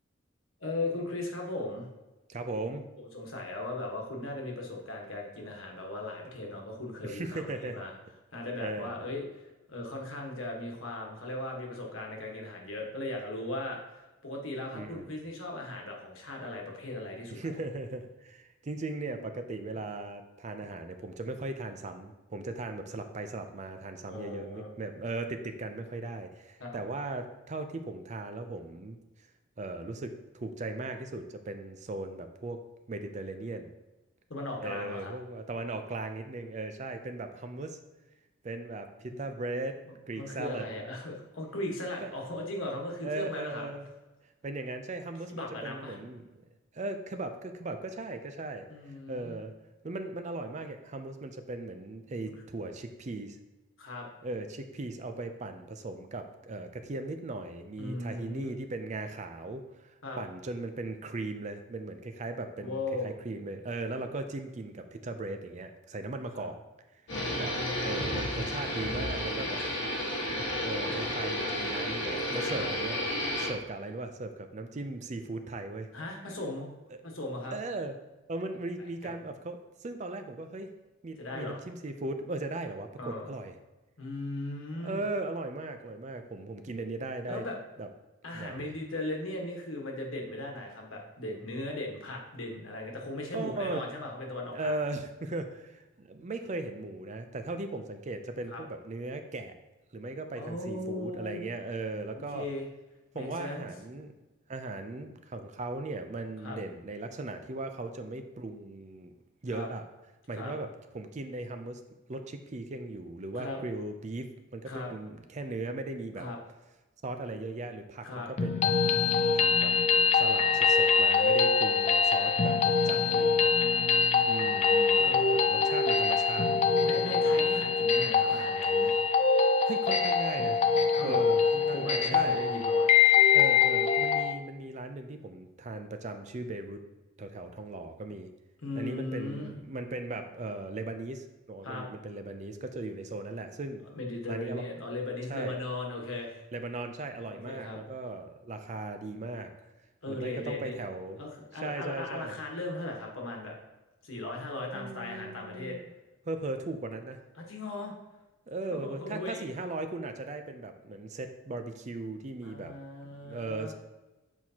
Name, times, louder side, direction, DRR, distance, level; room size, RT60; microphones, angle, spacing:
voice 1, 0.6-1.9 3.0-7.9 8.3-9.4 9.7-17.5 24.1-24.7 26.6-26.8 34.3-35.1 39.1-39.2 40.2-43.7 45.3-46.0 48.7-49.4 53.8-54.1 57.8-58.5 60.0-60.2 62.6-63.1 66.3-66.5 67.3-68.1 72.5-72.7 75.9-76.7 77.0-77.5 79.0-79.1 81.2-81.6 83.0-83.3 84.0-85.0 87.2-87.6 88.2-94.8 98.5-98.6 100.3-101.4 102.1-102.7 103.1-103.7 106.4-106.6 109.5-109.7 110.3-110.5 113.4-113.6 114.7-114.9 116.2-116.4 118.0-118.3 123.5-124.3 124.9-125.7 126.8-128.9 130.9-131.2 131.7-133.2 138.1-138.2 138.6-139.5 141.6-141.9 143.9-146.4 147.3-147.8 150.0-150.8 151.2-153.6 154.0-155.8 157.4-157.9 158.7-159.5 162.4-163.7, left 2 dB, 85° left, 0 dB, 1.4 m, -38 dB
voice 2, 2.3-2.9 7.0-7.8 8.6-9.0 14.7-15.1 17.3-29.0 29.6-32.6 32.9-33.7 34.6-37.8 38.4-39.8 40.1-40.7 42.0-42.1 43.0-43.9 44.4-46.4 46.7-48.7 49.1-49.5 49.8-53.4 54.2-59.9 60.2-66.6 67.4-67.6 67.8-69.6 70.6-73.0 73.4-75.9 76.9-77.0 77.5-78.0 78.3-80.7 81.0-83.5 84.8-87.4 87.8-87.9 88.3-88.7 93.3-93.8 94.5-99.5 99.9-102.5 103.1-104.1 104.5-109.1 109.4-109.8 110.3-110.7 110.9-111.8 112.1-116.2 117.0-118.7 119.3-119.7 120.1-123.5 124.3-126.5 129.7-130.6 131.0-132.4 133.3-136.8 137.2-138.3 138.8-143.8 144.3-144.6 145.3-145.5 146.5-149.5 150.1-151.2 151.6-152.4 154.7-155.9 156.3-157.2 158.5-162.7 163.2-163.7, right 2 dB, 35° right, 7 dB, 0.5 m, -38 dB
sound 1, 67.1-73.5, equal, 60° left, 1.5 m, -32 dB
sound 2, 118.4-134.4, left 5 dB, 35° left, 0.4 m, -24 dB
7.8 x 4.5 x 2.9 m, 1.1 s
head